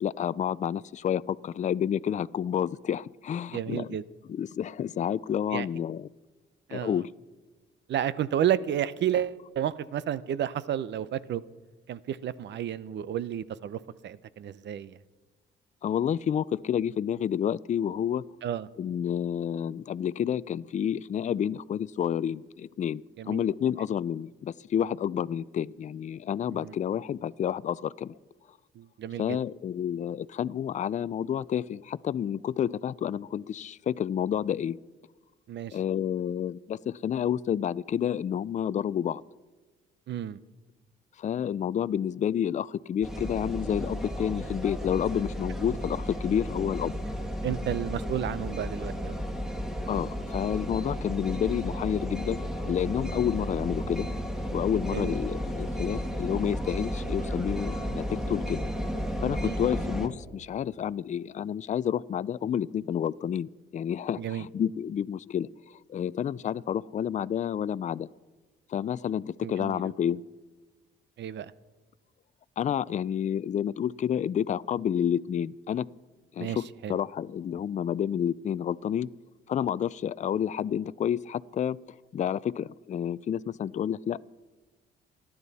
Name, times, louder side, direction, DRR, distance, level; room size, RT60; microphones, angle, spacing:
voice 1, 0.0-4.0 4.3-6.1 6.7-7.1 15.8-18.2 18.8-28.1 29.2-34.8 35.7-39.2 41.2-46.9 49.9-52.4 52.6-54.1 54.5-58.7 59.2-68.1 68.7-70.2 72.6-75.9 76.3-79.1 79.5-84.2, left 9 dB, 40° left, 18 dB, 0.4 m, -30 dB
voice 2, 3.5-4.0 5.5-5.7 6.7-7.0 7.9-11.4 11.9-15.0 18.4-18.7 23.2-23.4 26.5-26.7 28.8-29.4 35.5-35.8 40.1-40.4 47.4-49.2 54.9-55.1 59.4-59.6 64.2-64.5 69.4-69.8 71.2-71.5 76.4-76.6 76.8-77.0, right 10 dB, 65° right, 17 dB, 0.7 m, -31 dB
sound 1, 43.0-60.1, equal, ahead, 2.1 m, -33 dB
29.0 x 11.0 x 4.2 m, 1.3 s
cardioid pair, 90°, 20 cm